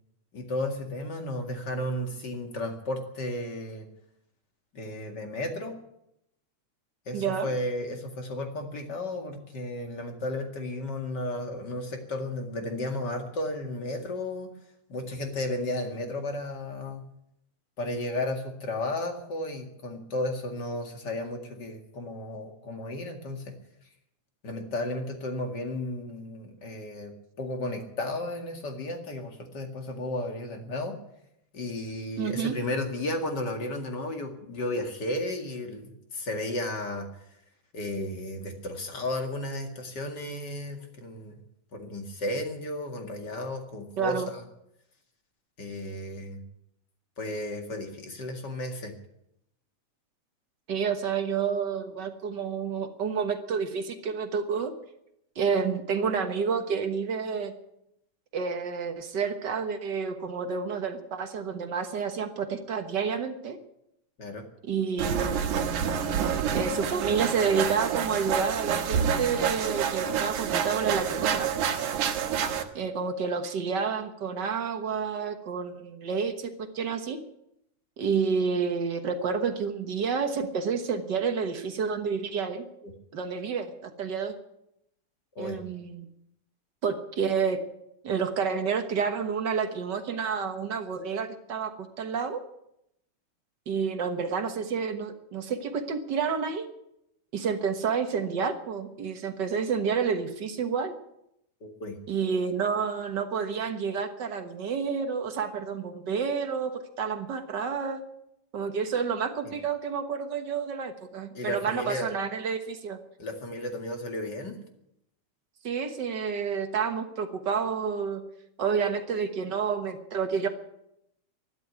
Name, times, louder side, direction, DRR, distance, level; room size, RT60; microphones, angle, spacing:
voice 1, 0.3-3.9 4.7-5.8 7.1-14.5 14.9-17.0 17.8-23.5 24.4-27.1 27.4-31.0 31.5-37.1 37.7-41.3 41.7-44.4 45.6-46.4 47.2-48.9 64.2-64.4 82.8-82.9 85.4-85.6 101.6-101.9 109.4-109.5 111.3-112.1 113.2-114.6, left 1 dB, 40° left, 4 dB, 2.4 m, -33 dB
voice 2, 7.1-7.5 32.2-32.6 44.0-44.3 50.7-54.7 55.3-57.5 58.3-63.6 64.7-65.5 66.5-71.6 72.7-77.2 78.0-82.6 83.1-84.3 85.4-86.1 86.8-87.6 88.0-92.4 93.7-96.7 97.3-101.0 102.1-108.0 108.5-113.0 115.6-118.2 118.6-120.5, right 6 dB, 50° right, 7 dB, 1.4 m, -29 dB
sound 1, 65.0-72.6, right 8 dB, 85° right, 2.7 m, -28 dB
12.5 x 12.0 x 9.4 m, 0.79 s
omnidirectional pair, 3.4 m